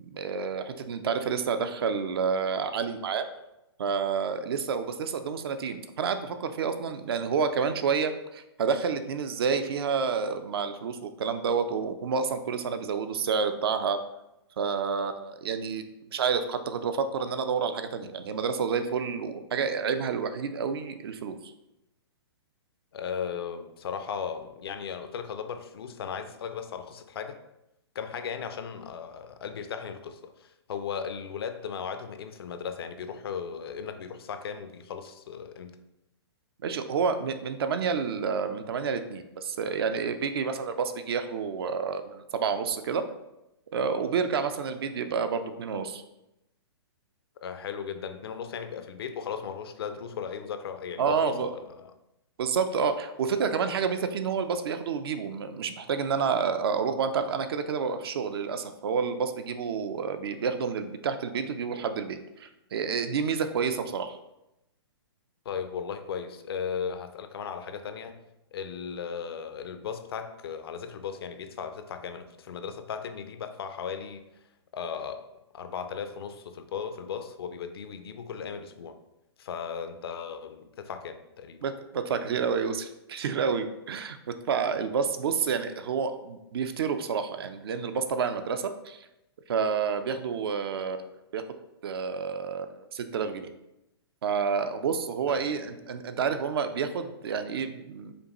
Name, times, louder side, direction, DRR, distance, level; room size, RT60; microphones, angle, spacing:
voice 1, 0.1-3.2 3.8-14.0 14.6-21.4 36.6-43.0 43.7-46.0 51.0-51.5 52.4-64.2 81.6-84.2 84.5-89.1 89.5-91.4 91.8-93.5 94.2-98.1, right 6 dB, 60° right, 9 dB, 0.4 m, -29 dB
voice 2, 22.9-27.4 27.9-35.8 47.4-51.9 65.5-68.2 68.5-74.2 74.7-75.3 75.5-79.0 79.4-81.6 95.3-95.7, left 7 dB, 60° left, 9 dB, 0.4 m, -36 dB
5.1 x 2.2 x 2.9 m, 0.89 s
figure-of-eight pair, 125°, 14 cm